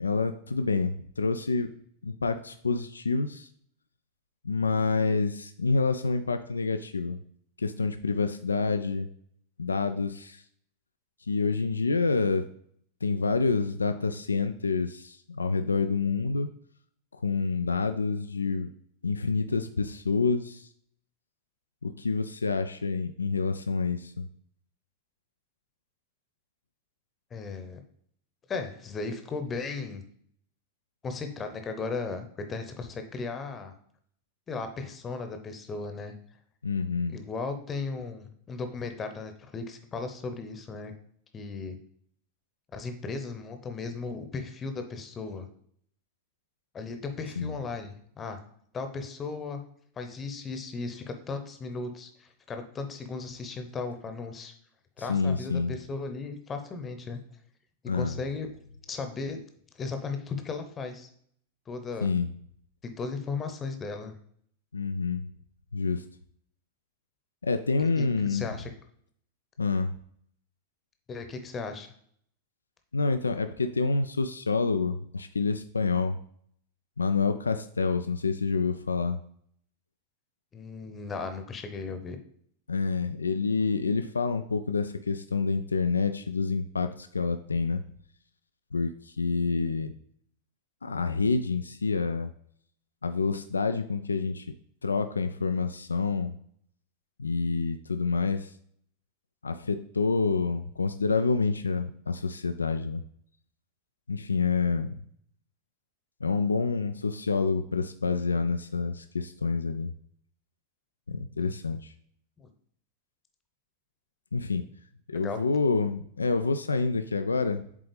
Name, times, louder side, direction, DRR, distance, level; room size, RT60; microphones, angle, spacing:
voice 1, 0.0-1.7 2.0-3.5 4.4-7.2 7.6-9.1 9.6-10.4 11.3-12.5 13.0-16.5 17.1-18.7 19.0-20.7 21.8-24.2 36.6-37.2 47.4-47.6 55.1-55.7 57.9-58.1 62.0-62.3 64.7-65.2 65.7-66.0 67.4-68.5 69.6-69.9 72.9-76.2 77.0-79.2 82.7-87.8 88.7-89.9 90.8-92.3 93.0-94.5 94.8-96.3 97.2-98.5 99.4-103.0 104.1-105.0 106.2-109.9 111.1-111.9 114.3-114.6 115.1-117.6, left 4 dB, 75° left, 9 dB, 0.3 m, -28 dB
voice 2, 27.3-27.8 28.5-30.0 31.0-33.7 34.5-36.1 37.1-40.9 41.3-41.8 42.7-45.5 46.7-48.4 48.7-49.6 50.0-54.5 55.0-57.2 57.9-58.5 58.9-59.4 59.8-61.1 61.7-62.1 62.8-64.2 67.8-68.7 71.1-71.9 80.5-82.2 111.4-111.6 112.4-112.5 115.2-115.4, left 4 dB, 20° left, 7 dB, 0.9 m, -36 dB
8.1 x 3.8 x 3.4 m, 0.64 s
figure-of-eight pair, 90°, 0 cm